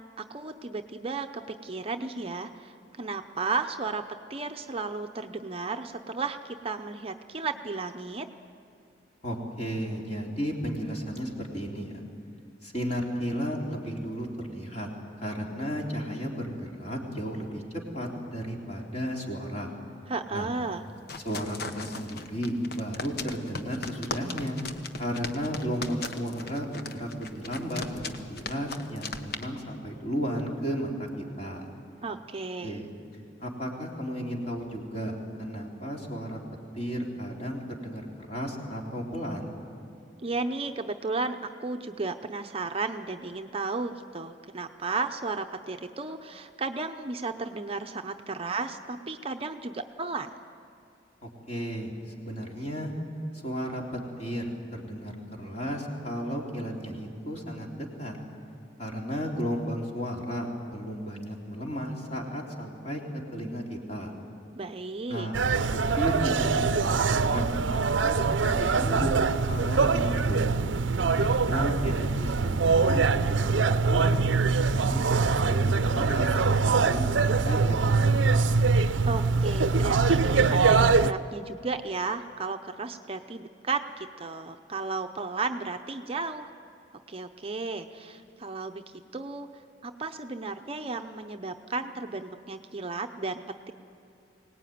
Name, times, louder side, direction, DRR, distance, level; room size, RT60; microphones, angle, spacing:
voice 1, 0.2-4.0 4.3-8.3 20.1-20.8 32.0-32.9 40.2-50.3 64.5-65.3 79.0-86.5 87.1-88.8 89.1-89.5 89.8-93.7, right 3 dB, 30° right, 6 dB, 0.7 m, -34 dB
voice 2, 9.2-12.0 12.6-14.9 15.2-19.7 20.3-20.5 21.2-24.6 25.0-31.7 32.6-32.9 33.4-36.4 36.7-39.5 51.2-52.9 53.4-58.2 58.8-63.0 63.3-64.1 65.1-69.2 69.5-70.5 71.1-74.3 74.7-78.2, equal, 35° left, -1 dB, 3.5 m, -34 dB
sound 1, 20.6-29.4, left 4 dB, 55° left, 1.2 m, -38 dB
sound 2, 65.3-81.1, right 4 dB, 80° right, 0.6 m, -23 dB
23.5 x 18.5 x 9.4 m, 2.6 s
head